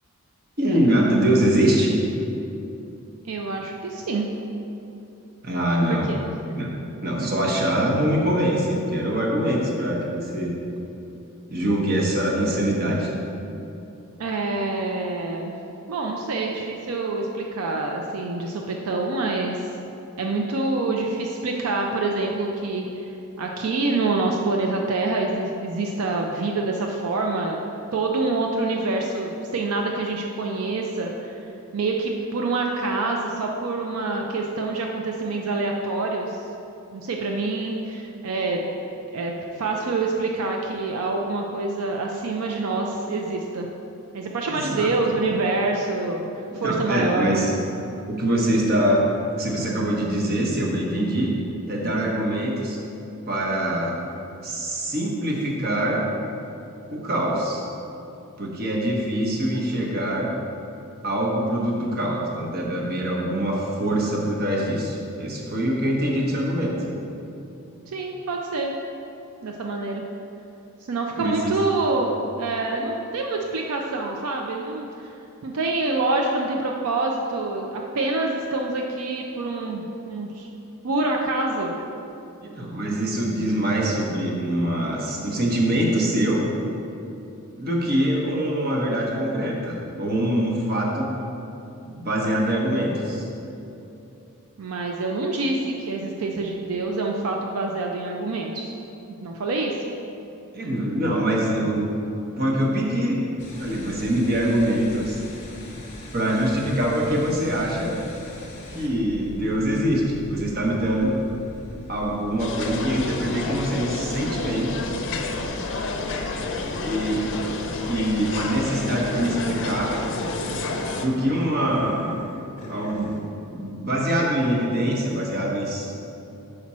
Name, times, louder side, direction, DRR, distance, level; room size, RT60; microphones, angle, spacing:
voice 1, 0.6-1.9 5.4-6.1 6.5-6.7 7.0-10.5 11.5-13.1 44.4-44.9 46.5-47.5 48.1-49.0 49.4-51.3 51.7-52.8 53.3-54.0 54.4-56.0 56.9-57.6 58.4-60.3 61.0-66.7 71.2-71.6 82.4-86.4 87.6-91.1 91.8-93.3 100.5-101.9 102.3-103.2 103.5-105.2 106.1-107.9 108.7-111.1 111.9-114.8 116.8-117.6 117.9-119.9 120.9-122.1 122.7-123.1 123.5-125.9, right 1 dB, 45° right, -2 dB, 1.0 m, -24 dB
voice 2, 3.2-4.3 5.9-6.2 6.4-6.5 7.2-7.3 14.2-15.5 15.9-19.7 20.2-23.1 23.4-27.6 27.9-36.4 36.9-38.7 39.1-43.7 44.1-46.2 46.5-47.4 67.9-68.7 69.4-70.0 70.9-75.1 75.4-80.5 80.8-81.7 94.6-98.7 99.2-99.8, right 3 dB, 80° right, 1 dB, 0.5 m, -26 dB
sound 1, 103.4-123.2, left 1 dB, 35° left, 1.0 m, -41 dB
Food Hall, 112.4-121.1, left 3 dB, 60° left, 0.5 m, -30 dB
5.9 x 5.0 x 4.2 m, 2.8 s
head